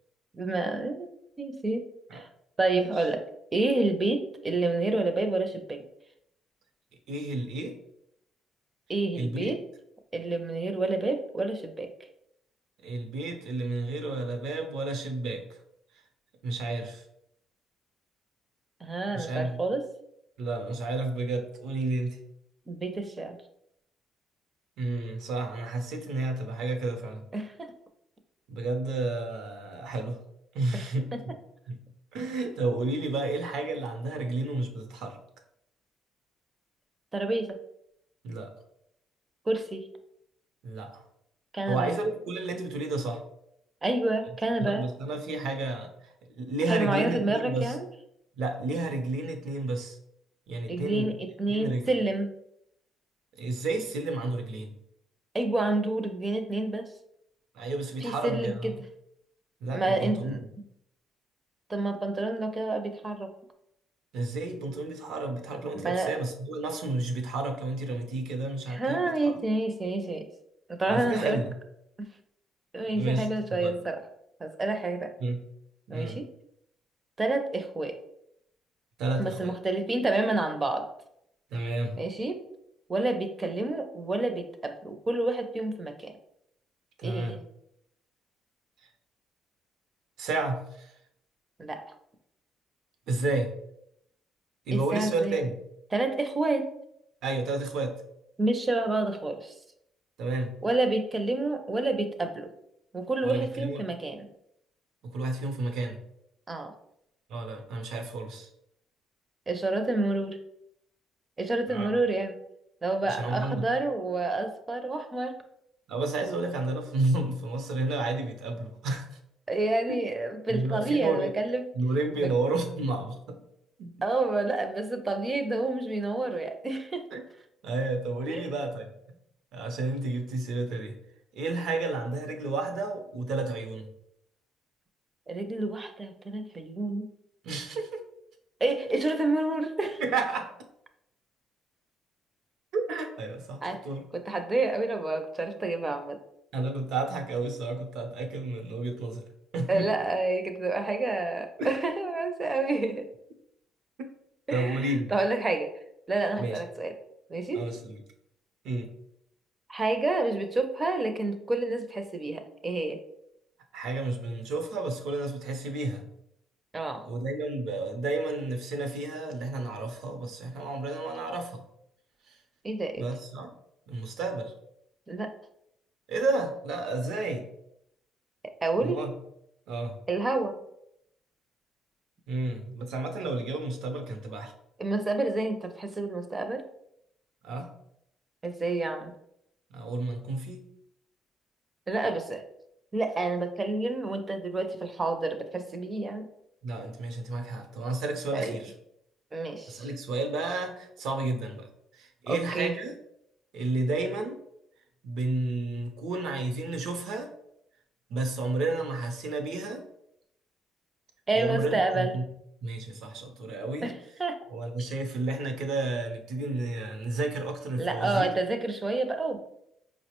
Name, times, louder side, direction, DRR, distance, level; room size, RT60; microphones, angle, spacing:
voice 1, 0.3-1.1 1.4-2.3 2.6-3.2 3.5-5.8 8.9-9.6 10.1-11.9 18.8-19.8 22.7-23.4 27.3-27.7 30.7-30.8 37.1-37.6 39.5-39.9 41.5-41.9 43.8-44.9 46.7-47.9 50.7-52.3 55.3-56.9 58.0-58.8 59.7-60.4 61.7-63.3 65.7-66.1 68.7-70.3 70.7-71.4 72.0-72.1 72.7-74.0 74.4-75.1 75.9-76.3 77.2-78.0 79.2-80.9 82.0-82.4 82.9-86.1 87.0-87.4 91.6-91.9 94.7-95.5 95.9-96.7 98.4-99.5 100.6-102.5 102.9-104.3 106.5-106.7 109.5-110.4 111.4-112.4 112.8-115.4 119.5-121.6 122.2-122.3 124.0-127.0 128.3-128.4 135.3-137.1 138.6-140.0 143.6-143.8 144.1-146.2 149.7-153.1 154.5-155.8 156.1-157.0 157.3-157.6 159.7-163.0 166.7-167.0 172.6-173.0 175.1-175.3 178.6-179.0 180.1-180.6 184.8-186.6 188.4-189.1 191.9-192.4 192.9-196.3 198.3-198.6 199.3-199.9 202.3-202.7 211.3-212.2 213.8-213.9 214.2-214.4 214.8-214.9 217.8-219.4, right 2 dB, 25° right, 7 dB, 0.4 m, -29 dB
voice 2, 7.1-7.8 9.1-9.5 12.8-15.6 16.4-17.0 19.1-19.6 20.4-22.2 24.8-27.2 28.5-30.2 30.5-31.3 31.7-31.8 32.1-35.2 38.2-38.5 40.6-41.0 41.7-43.2 44.6-47.8 48.4-50.0 50.5-51.2 51.5-51.9 53.4-54.7 57.5-58.7 59.6-60.4 64.1-69.1 70.9-71.6 72.9-73.8 75.2-75.4 75.9-76.2 79.0-79.5 81.5-82.0 87.0-87.3 90.2-90.9 93.1-93.5 94.7-95.6 97.2-98.0 100.2-100.6 103.2-103.8 105.0-106.0 107.3-108.5 111.7-111.9 113.1-113.7 115.9-119.2 119.9-120.1 120.5-121.3 121.7-123.4 123.8-124.0 127.1-127.2 127.6-128.9 129.5-131.0 131.3-133.9 137.4-138.0 140.0-140.5 142.7-144.0 146.5-149.3 149.5-149.9 151.6-151.7 154.5-155.1 156.4-156.6 157.5-158.0 158.6-158.9 163.7-166.0 167.0-171.6 172.3-172.4 173.0-173.5 173.9-174.5 176.1-177.5 178.8-179.1 179.7-179.9 182.3-184.5 187.4-187.7 189.7-190.6 196.6-198.7 199.7-201.7 201.9-202.9 203.5-204.4 205.0-207.3 208.1-209.8 211.3-212.2 212.6-213.9 214.5-218.3, right 2 dB, 75° right, 5 dB, 0.6 m, -31 dB
4.7 x 2.0 x 2.9 m, 0.77 s
cardioid pair, 115°, 0 cm